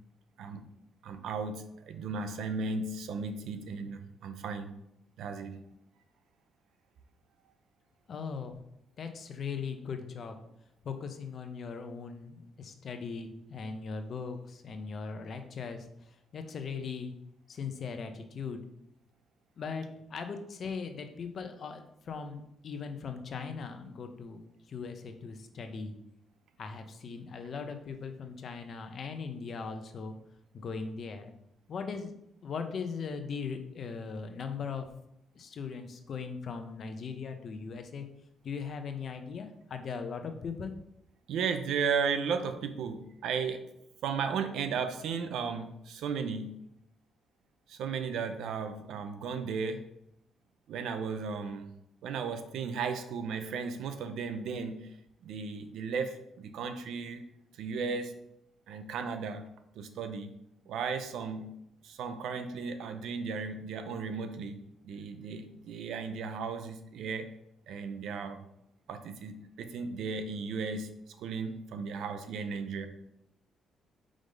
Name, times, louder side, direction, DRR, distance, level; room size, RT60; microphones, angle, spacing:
voice 1, 1.0-4.7 5.2-5.6 41.3-43.7 44.0-46.5 47.7-49.8 50.7-51.7 52.0-54.9 55.2-57.2 57.6-58.1 58.7-59.4 59.7-60.3 60.7-61.5 61.8-67.3 67.7-68.4 68.9-72.9, right 5 dB, 80° right, 8 dB, 0.7 m, -35 dB
voice 2, 8.1-8.6 9.0-10.4 10.8-15.9 16.3-17.1 17.5-18.6 19.6-24.4 24.7-25.9 26.6-30.2 30.5-31.3 31.7-32.1 32.4-34.9 35.3-38.1 38.4-40.7, left 5 dB, 55° left, 6 dB, 0.9 m, -39 dB
5.0 x 3.9 x 5.3 m, 0.78 s
cardioid pair, 90°, 0 cm